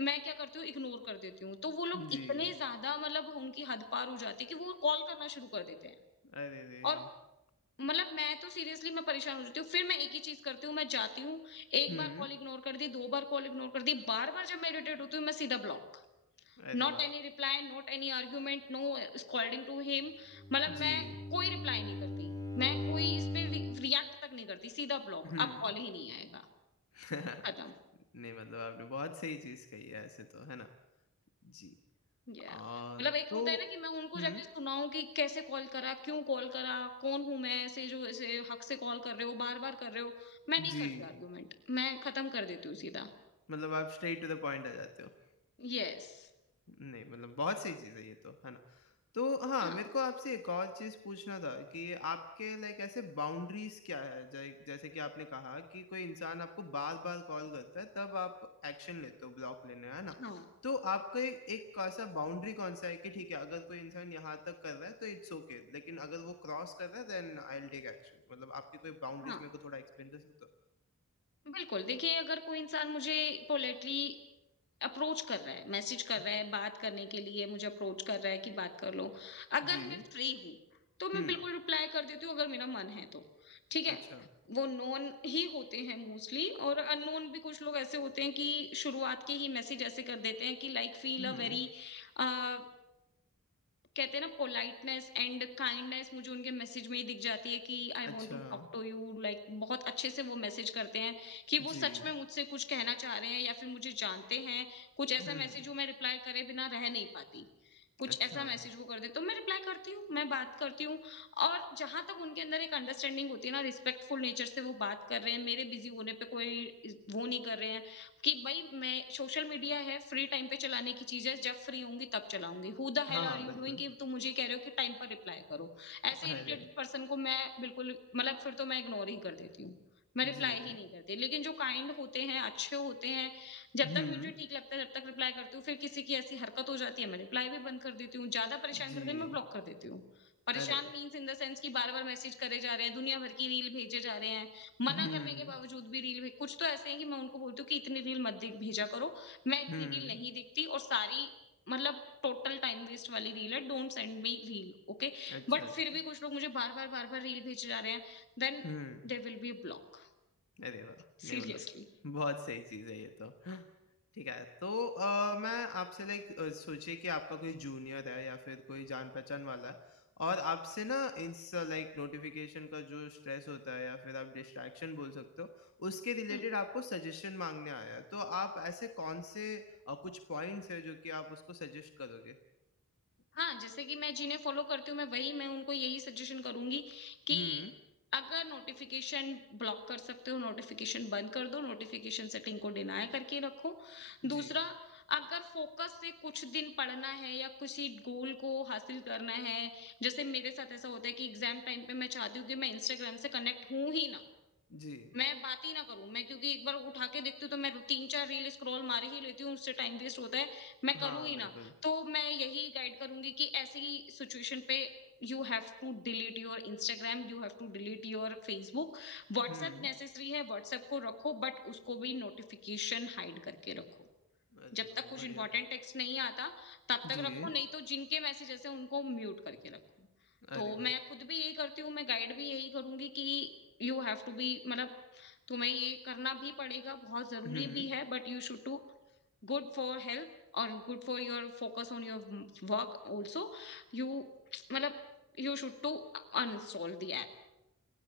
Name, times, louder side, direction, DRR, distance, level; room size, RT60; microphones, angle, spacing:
voice 1, 0.0-5.9 6.8-7.0 7.8-16.0 16.7-26.4 27.4-27.7 32.3-32.6 33.0-43.1 45.6-46.3 49.6-49.8 60.2-60.4 69.2-69.4 71.5-74.2 74.8-80.6 81.0-84.0 84.5-92.7 94.0-107.5 107.7-129.7 130.1-140.0 140.5-151.3 151.7-158.7 159.0-160.1 161.2-161.9 176.3-176.4 183.3-187.7 188.1-204.2 205.1-214.9 215.2-224.1 224.7-230.1 230.5-233.5 233.8-238.8 239.4-240.3 240.5-245.0 245.4-247.3, left 5 dB, 50° left, 8 dB, 2.1 m, -37 dB
voice 2, 1.9-2.5 6.3-7.0 11.9-12.2 16.6-17.0 20.8-21.1 25.2-25.5 26.9-27.4 28.1-30.7 31.4-31.7 32.5-33.0 33.3-33.6 34.1-34.4 40.6-41.0 43.5-45.1 46.7-68.0 68.3-70.3 79.7-80.0 81.1-81.3 84.1-84.2 91.2-91.6 98.0-98.7 101.7-102.0 105.2-105.5 108.1-108.5 123.1-123.8 126.2-126.7 130.2-130.6 133.8-134.3 138.8-139.4 140.5-140.8 144.9-145.5 149.7-150.2 155.3-155.7 158.6-159.0 160.6-161.6 162.0-163.7 164.1-182.4 187.3-187.7 194.2-194.5 204.7-205.1 210.9-211.7 219.5-219.7 224.5-224.8 225.2-225.4 227.1-227.5 230.5-230.9 237.4-237.8, left 4 dB, 75° left, 8 dB, 1.3 m, -40 dB
Bowed string instrument, 20.3-24.0, left 1 dB, 15° left, 3.4 m, -39 dB
28.5 x 17.0 x 8.4 m, 0.89 s
head